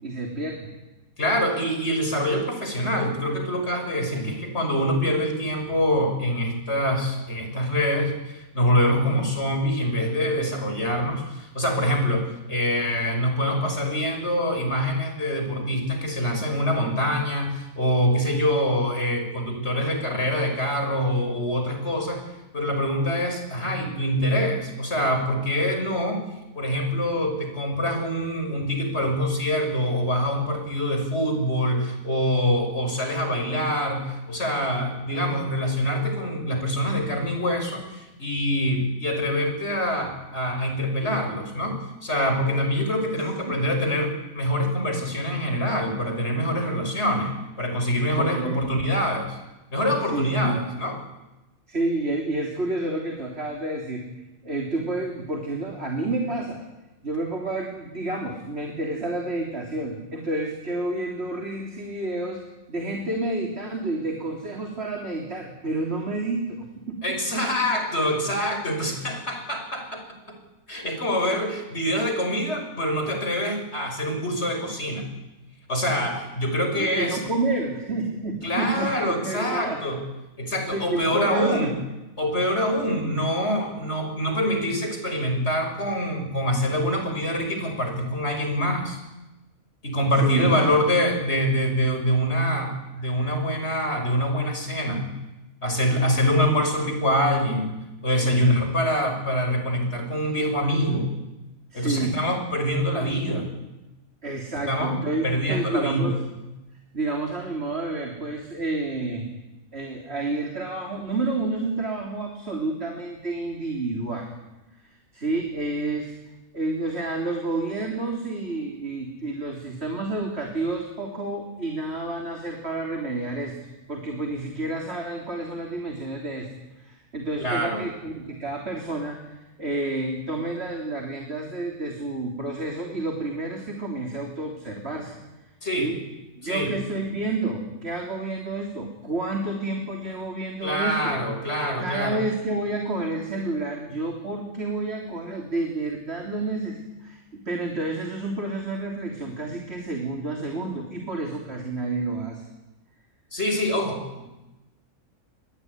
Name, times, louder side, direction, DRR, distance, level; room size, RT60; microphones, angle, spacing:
voice 1, 0.0-0.7 4.1-4.3 43.2-43.6 48.1-48.6 50.1-50.6 51.7-54.1 54.4-56.6 57.0-62.4 62.7-67.2 76.8-79.8 80.4-81.7 90.2-90.8 98.2-98.7 101.7-102.2 104.2-106.1 106.9-109.3 109.7-114.3 114.7-116.2 116.5-123.5 123.9-126.5 126.8-135.2 135.8-136.0 136.4-141.1 141.8-152.4, right 2 dB, 45° right, 1 dB, 3.9 m, -30 dB
voice 2, 1.2-22.2 22.5-26.2 26.5-47.3 47.6-49.4 49.7-51.0 67.0-70.0 70.7-75.1 75.7-77.2 78.4-80.0 80.4-81.7 82.2-89.0 89.8-95.1 95.6-97.7 98.0-101.1 101.7-103.4 104.7-104.9 105.2-106.1 127.4-127.8 135.6-135.9 136.4-136.7 140.6-142.2 153.3-154.2, equal, 50° left, 4 dB, 6.4 m, -25 dB
25.5 x 21.0 x 9.8 m, 1.0 s
omnidirectional pair, 1.5 m